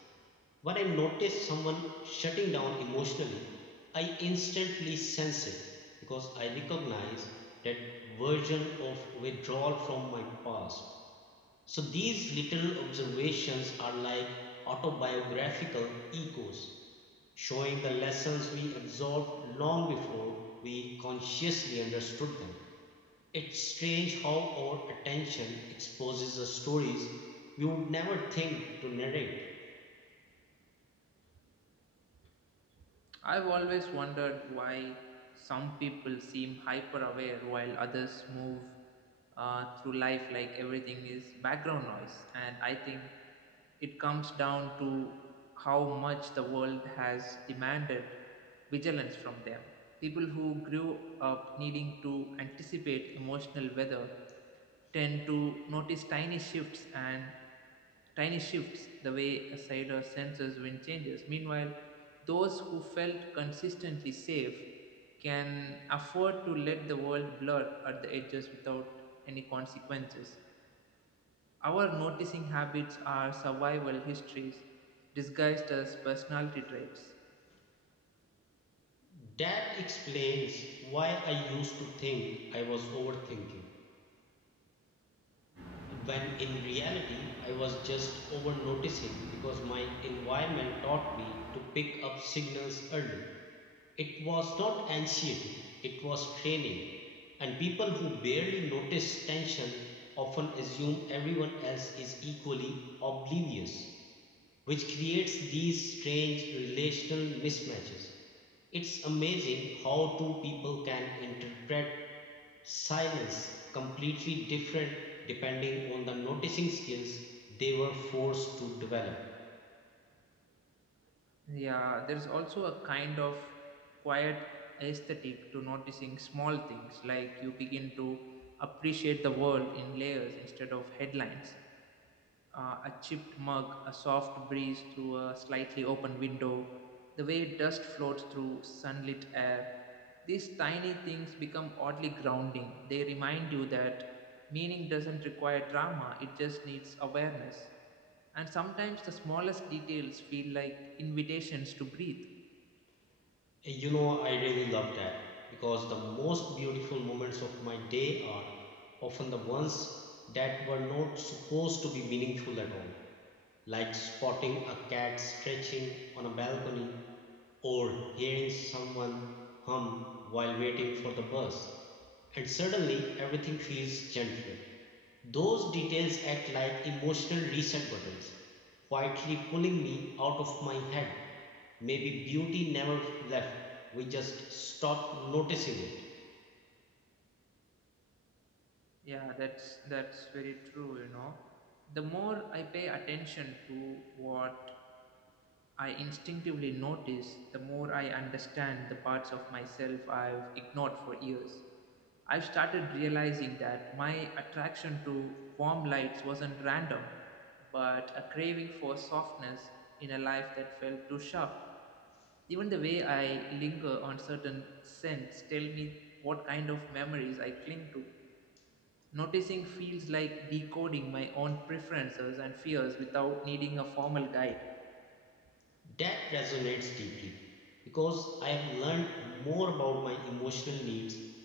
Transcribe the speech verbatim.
When I notice someone shutting down emotionally, I instantly sense it because I recognize that version of withdrawal from my past. So these little observations are like autobiographical echoes, showing the lessons we absorbed long before we consciously understood them. It's strange how our attention exposes the stories we would never think to narrate. I've always wondered why some people seem hyper aware while others move uh, through life like everything is background noise. And I think it comes down to how much the world has demanded vigilance from them. People who grew up needing to anticipate emotional weather tend to notice tiny shifts and tiny shifts the way a sailor senses wind changes. Meanwhile, those who felt consistently safe can afford to let the world blur at the edges without any consequences. Our noticing habits are survival histories disguised as personality traits. That explains why I used to think I was overthinking, when in reality I was just over noticing because my environment taught me to pick up signals early. It was not anxiety, it was training. And people who barely notice tension often assume everyone else is equally oblivious, which creates these strange relational mismatches. It's amazing how two people can interpret silence completely different depending on the noticing skills they were forced to develop. Yeah, there's also a kind of quiet aesthetic to noticing small things, like you begin to appreciate the world in layers instead of headlines. Uh, a chipped mug, a soft breeze through a slightly open window, the way dust floats through sunlit air. These tiny things become oddly grounding. They remind you that meaning doesn't require drama, it just needs awareness. And sometimes the smallest details feel like invitations to breathe. You know, I really love that because the most beautiful moments of my day are often the ones that were not supposed to be meaningful at all, like spotting a cat stretching on a balcony or hearing someone hum while waiting for the bus. And suddenly everything feels gentler. Those details act like emotional reset buttons, quietly pulling me out of my head. Maybe beauty never left, we just stopped noticing it. Yeah, that's that's very true, you know. The more I pay attention to what I instinctively notice, the more I understand the parts of myself I've ignored for years. I've started realizing that my attraction to warm lights wasn't random, but a craving for softness in a life that felt too sharp. Even the way I linger on certain scents tell me what kind of memories I cling to. Noticing feels like decoding my own preferences and fears without needing a formal guide. That resonates deeply because I have learned more about my emotional needs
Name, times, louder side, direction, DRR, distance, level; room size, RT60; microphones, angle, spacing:
voice 1, 0.6-3.5 3.9-5.6 6.1-7.3 7.6-10.8 11.7-14.3 14.7-16.7 17.4-22.6 23.3-27.1 27.6-29.3 79.1-83.7 85.9-93.2 94.0-96.8 97.4-99.8 100.2-103.9 104.7-108.1 108.7-112.0 112.6-117.2 117.5-119.2 153.6-155.2 155.5-158.5 159.0-159.9 160.3-162.9 163.7-167.0 167.6-169.3 169.6-171.7 172.3-174.6 175.2-178.3 178.9-181.2 181.8-183.5 183.9-185.9 225.8-227.4 227.9-231.2, left 2 dB, 35° left, 2 dB, 0.4 m, -35 dB
voice 2, 33.2-35.0 35.4-38.6 39.4-43.1 43.8-45.1 45.6-48.1 48.7-49.6 50.0-54.1 54.9-57.3 58.2-61.7 62.3-64.6 65.2-68.9 69.3-70.3 71.6-74.6 75.1-77.1 121.5-123.5 124.0-124.5 124.8-128.2 128.6-131.5 132.5-136.7 137.2-139.7 140.2-144.0 144.5-147.7 148.3-152.2 189.0-191.4 191.9-194.6 195.8-201.6 202.3-207.1 207.7-209.7 210.0-211.5 212.5-215.9 216.2-218.1 219.1-224.6, right 6 dB, 90° right, 9 dB, 0.3 m, -36 dB
sound 1, 85.5-91.6, equal, 60° right, 1.1 m, -48 dB
10.0 x 4.1 x 2.4 m, 2.2 s
head